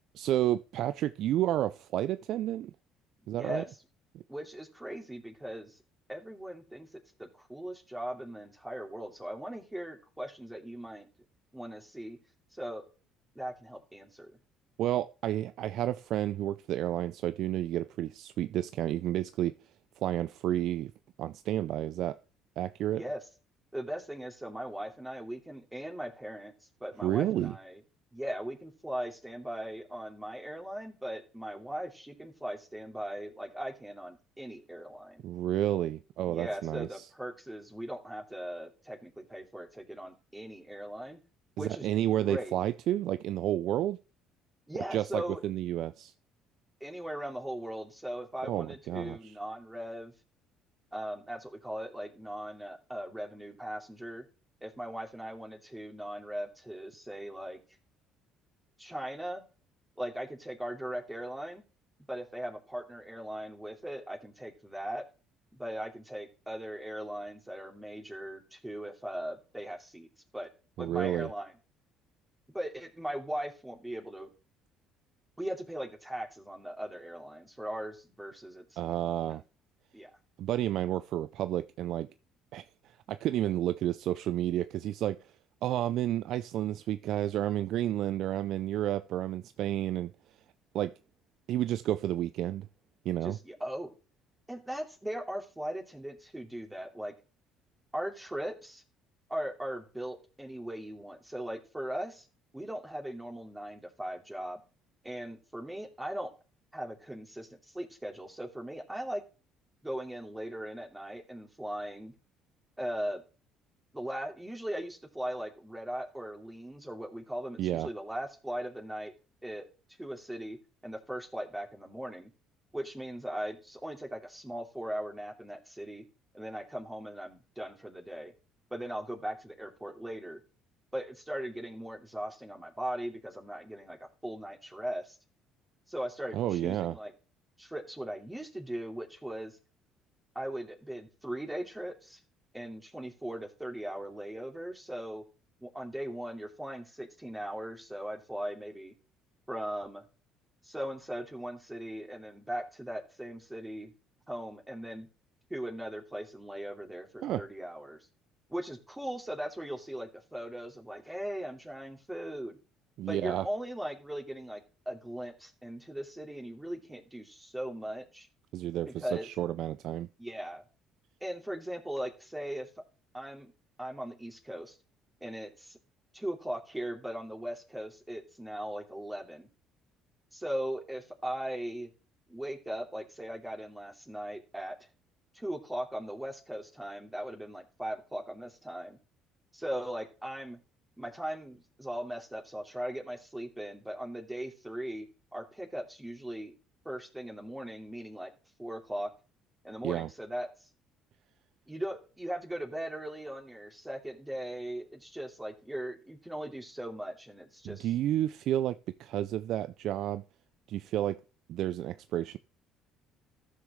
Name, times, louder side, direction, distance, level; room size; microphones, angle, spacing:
voice 1, 0.1-2.7 3.3-3.6 4.1-4.2 14.8-19.5 20.0-20.9 21.2-22.2 22.6-23.0 27.0-27.6 35.2-37.1 41.6-44.0 44.9-46.1 48.4-49.3 70.8-71.3 78.8-79.4 80.4-82.1 82.5-85.3 85.6-90.1 90.7-91.0 91.5-92.7 93.1-93.4 117.6-117.9 136.3-137.0 157.2-157.4 163.0-163.5 168.5-170.1 199.8-200.1 207.6-210.2 210.7-211.2 211.5-212.4, right 12 dB, 65° right, 0.3 m, -31 dB
voice 2, 3.2-3.7 4.3-5.8 6.1-6.9 7.2-11.1 11.5-12.2 12.5-12.9 13.3-14.3 23.0-23.2 23.7-26.5 26.8-27.8 28.1-35.2 36.3-41.2 41.6-42.5 44.7-45.4 46.8-50.1 50.9-54.3 54.6-57.6 58.8-59.4 60.0-61.6 62.1-65.0 65.5-70.1 70.3-70.5 70.8-71.5 72.5-74.3 75.4-78.8 79.2-79.4 79.9-80.1 93.2-93.9 94.5-97.1 97.9-98.8 99.3-102.3 102.5-104.6 105.0-106.3 106.7-109.2 109.8-112.1 112.8-113.2 113.9-119.1 119.4-119.7 120.0-120.6 120.8-122.3 122.7-126.0 126.3-128.3 128.7-130.4 130.9-135.2 135.9-137.1 137.6-139.5 140.3-142.2 142.5-145.2 145.6-148.9 149.5-150.0 150.6-153.9 154.3-155.1 155.5-158.0 158.5-162.6 163.1-168.3 168.9-169.3 170.2-170.6 171.2-172.7 173.1-173.5 173.8-174.8 175.2-175.8 176.1-179.5 180.3-181.9 182.3-184.8 185.3-189.0 189.5-190.6 191.0-195.1 195.3-196.5 196.8-198.3 198.6-199.1 199.6-200.7 201.7-207.9, right 1 dB, 10° right, 2.8 m, -39 dB
14.5 x 6.4 x 3.1 m
supercardioid pair, 70°, 0 cm